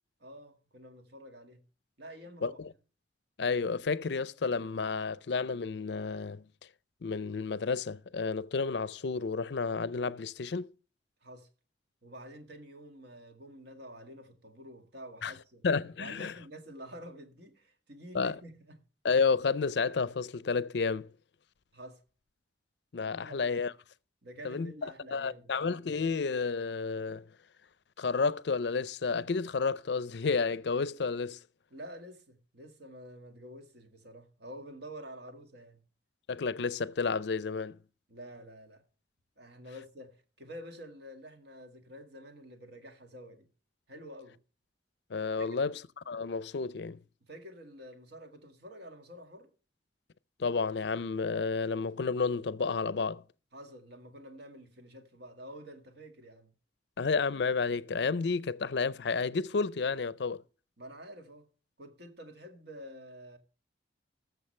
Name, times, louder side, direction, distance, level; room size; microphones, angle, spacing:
voice 1, 0.2-1.6 2.0-2.6 11.2-11.5 12.0-15.6 16.0-18.8 21.7-22.0 23.0-23.5 24.2-25.6 31.7-35.8 38.1-38.8 39.4-43.5 43.9-44.4 45.4-45.5 47.2-49.5 53.5-56.5 60.8-61.5 61.8-63.4, equal, 60° right, 1.9 m, -48 dB
voice 2, 3.4-6.4 7.0-10.7 15.2-15.3 15.6-16.3 18.1-18.4 19.0-21.1 22.9-23.7 24.4-24.7 25.1-27.3 28.0-31.4 36.3-37.8 45.1-45.7 46.1-47.0 50.4-53.2 57.0-60.4, left 4 dB, 65° left, 0.5 m, -31 dB
19.5 x 7.1 x 3.2 m
head